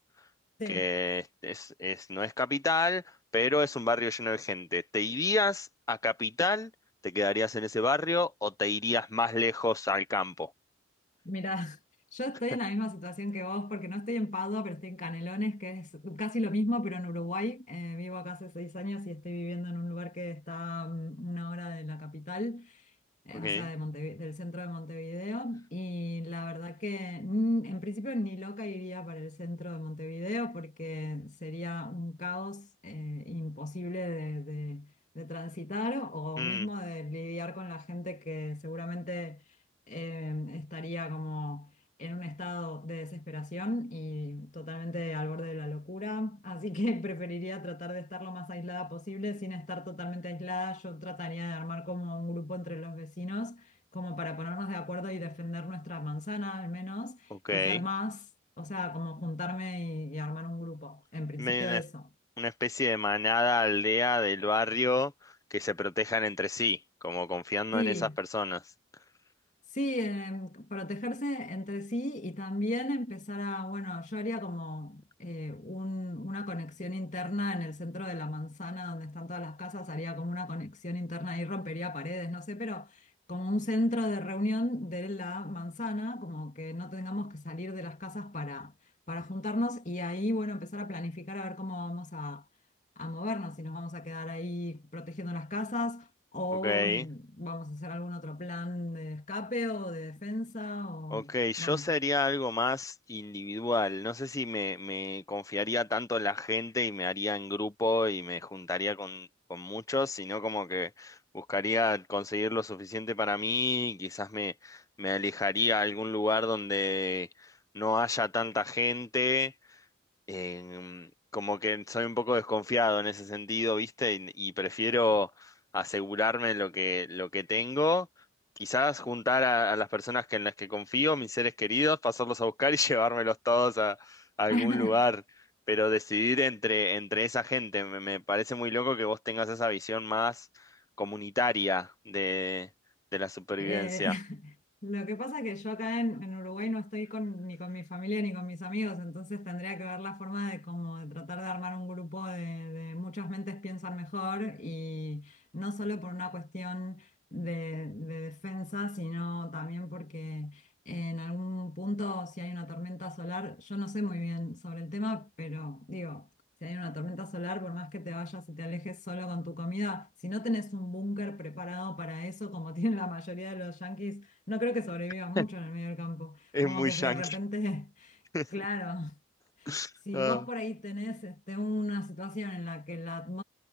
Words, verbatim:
Sí. que es, es- no es capital, pero es un barrio lleno de gente. ¿Te irías a capital? ¿Te quedarías en ese barrio o te irías más lejos al campo? Mira, yo estoy en la misma situación que vos porque no estoy en Padua, pero estoy en Canelones, que es casi lo mismo, pero en Uruguay. Eh, vivo acá hace seis años y estoy viviendo en un lugar que está mm, una hora de la capital, eh, o sea, Ok. de Montevi- del centro de Montevideo. Y la verdad que mm, en principio ni loca iría para el centro de Montevideo porque sería un caos eh, imposible de, de- de transitar o Mm, mismo de lidiar con la gente que seguramente eh, estaría como en un estado de desesperación y totalmente al borde de la locura. Así que preferiría tratar de estar lo más aislada posible. Sin estar totalmente aislada, yo trataría de armar como un grupo entre los vecinos, como para ponernos de acuerdo y defender nuestra manzana al menos, ok. y ser más, o sea, como juntarme y, y armar un grupo. En principio Una, eso. una especie de manada aldea del barrio que se protejan entre sí, como confiando en esas Sí. personas. Sí, em, protegerse entre sí y también empezar a, bueno, yo haría como eh, un- una conexión interna en el centro de la manzana donde están todas las casas, haría como una conexión interna y rompería paredes, no sé, pero como un centro de reunión de la manzana, como que no tengamos que salir de las casas para, para juntarnos y ahí, bueno, empezar a planificar a ver cómo vamos a, a movernos, si nos vamos a quedar ahí protegiendo las casas Ok. o mm, vamos a hacer algún otro plan de escape o de defensa o Ok, yo bueno, sería algo más individual. No sé si me, me confiaría tanto en la gente y me haría en grupo y me juntaría con, con muchos, sino como que buscaría conseguir lo suficiente para mí y quizás me, me alejaría a algún lugar donde no haya tanta gente. Em, como que soy un poco desconfiado en ese sentido, ¿viste? Y, y prefiero asegurarme lo que, lo que tengo. Quizás juntar a, a las personas que, en las que confío, mis seres queridos, pasarlos a buscar y llevármelos todos a, a algún lugar. Pero decidir entre, entre esa gente, me, me parece muy loco que vos tengas esa visión más comunitaria de, de la Eh, supervivencia. lo que pasa es que yo acá en, en Uruguay no estoy con, ni con mi familia ni con mis amigos, entonces tendría que ver la forma de como de tratar de armar un grupo de, de muchas mentes piensan mejor y no solo por una cuestión de, de defensa, sino también porque en algún punto si hay una tormenta solar, yo no sé muy bien sobre el tema, pero digo, si hay una tormenta solar, por más que te vayas y te alejes solo con tu comida, si no tenés un búnker preparado para eso, como tienen la mayoría de los yanquis, no creo que sobrevivan mucho en el medio del campo. Es Como muy que si de yankee. repente, claro, si vos Ah, por ahí tenés este, una situación en la que la atmósfera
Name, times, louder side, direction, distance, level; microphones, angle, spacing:
voice 1, 0.7-3.0 3.3-6.7 7.0-10.5 23.3-23.7 36.4-36.7 57.3-57.8 61.4-61.8 62.4-68.6 96.6-97.0 101.1-119.5 120.3-128.1 128.6-135.2 135.7-140.5 141.0-142.7 143.1-144.1 175.4-175.5 176.5-177.4 178.3-178.5 179.7-180.4, left 2 dB, 15° left, 0.7 m, -30 dB
voice 2, 11.2-11.8 12.1-22.8 23.3-39.4 39.9-41.7 42.0-53.6 53.9-58.2 58.6-62.1 67.7-68.2 69.7-88.7 89.1-92.4 93.0-101.9 134.5-135.0 143.6-144.5 144.8-166.3 166.6-178.2 178.5-179.2 180.1-183.4, left 1 dB, 40° left, 2.5 m, -35 dB
head